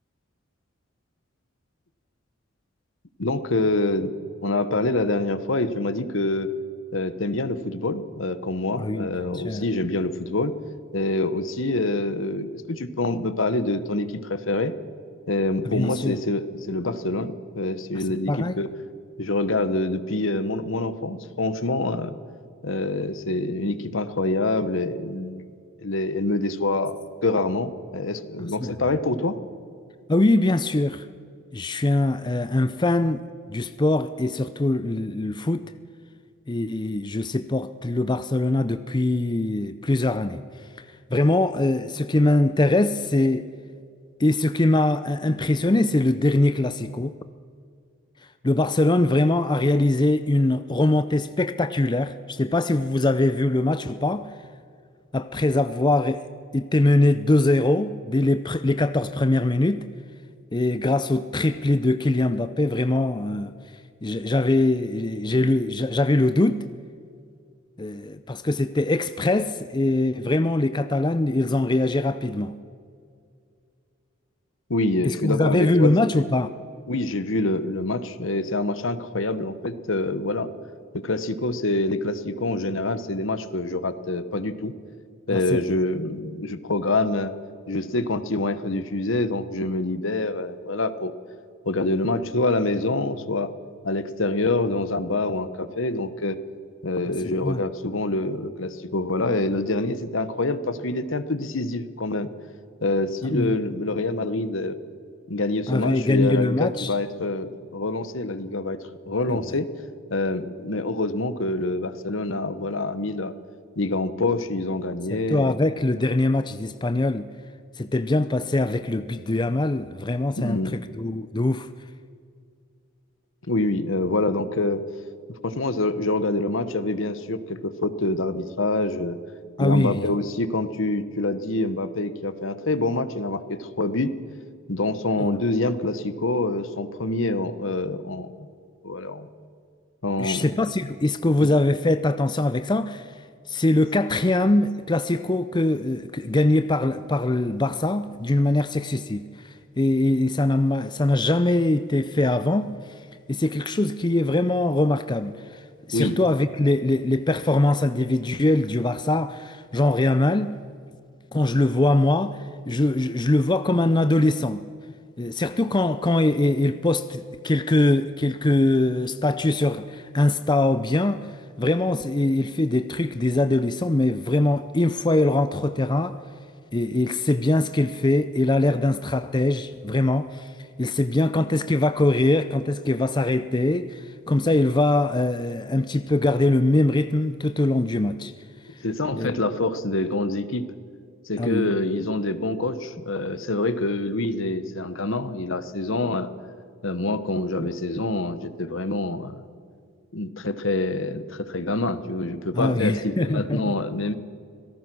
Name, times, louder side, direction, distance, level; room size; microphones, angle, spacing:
voice 1, 3.2-4.1 4.4-6.5 6.9-10.5 10.9-14.7 15.3-18.7 19.2-22.1 22.6-25.4 25.8-27.0 27.2-29.4 74.7-76.2 76.9-80.5 80.9-84.7 85.3-87.3 87.7-91.1 91.6-93.5 93.8-96.4 96.8-102.3 102.8-104.7 105.3-109.7 110.1-113.3 113.8-115.6 120.4-120.8 123.5-124.8 125.4-129.2 129.6-134.1 134.7-138.3 138.8-139.3 140.0-140.5 141.4-141.5 155.9-156.2 188.8-190.7 191.3-196.3 196.8-199.4 200.1-204.1, left 2 dB, 70° left, 1.1 m, -26 dB
voice 2, 8.7-9.1 9.3-9.7 15.7-16.2 17.9-18.6 28.6-28.7 30.1-31.1 31.5-33.2 33.5-35.7 36.5-40.4 41.1-43.5 44.2-47.1 48.4-54.3 55.1-56.3 56.5-59.9 60.5-63.5 64.0-66.7 67.8-72.5 75.0-76.5 85.3-85.6 97.4-97.6 103.3-103.6 105.7-107.0 109.3-109.6 115.1-117.3 117.8-121.7 129.6-130.1 135.2-135.3 140.2-143.1 143.5-152.7 153.3-155.6 155.9-160.5 161.3-164.6 165.2-171.3 171.6-176.2 176.7-180.5 180.8-188.3 189.2-189.3 191.4-191.7 197.6-197.7 202.5-203.7, left 2 dB, 20° left, 0.5 m, -22 dB
25.0 x 18.0 x 6.2 m
head